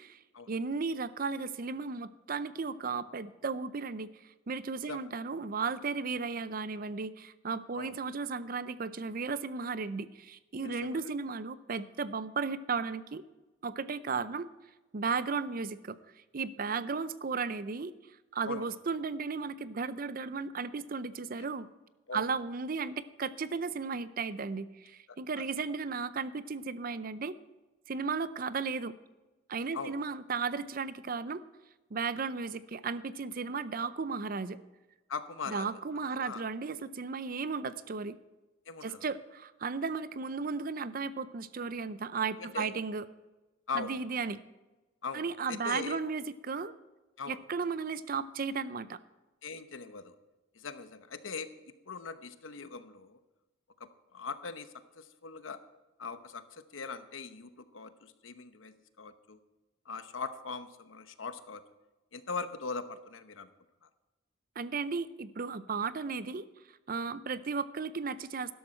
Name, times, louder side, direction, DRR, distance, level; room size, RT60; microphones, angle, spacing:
voice 1, 0.5-4.1 4.5-13.2 13.6-14.5 14.9-16.0 16.3-17.9 18.3-21.7 22.1-27.4 27.9-28.9 29.5-31.4 31.9-34.6 35.5-38.2 38.8-43.1 43.7-44.4 45.1-46.7 47.3-49.0 64.6-66.5 66.9-68.5, right 4 dB, 45° right, 15 dB, 0.5 m, -35 dB
voice 2, 10.6-11.0 18.4-18.7 22.1-22.2 25.4-25.5 29.7-30.0 35.1-35.7 36.0-36.4 38.7-39.1 42.4-42.7 43.7-44.0 45.0-46.0 47.2-47.4 49.4-50.1 50.5-51.5 51.9-53.2 53.8-55.6 56.0-59.4 59.9-61.6 62.1-63.5, left 4 dB, 80° left, 11 dB, 0.9 m, -41 dB
12.5 x 12.0 x 4.4 m, 1.1 s
head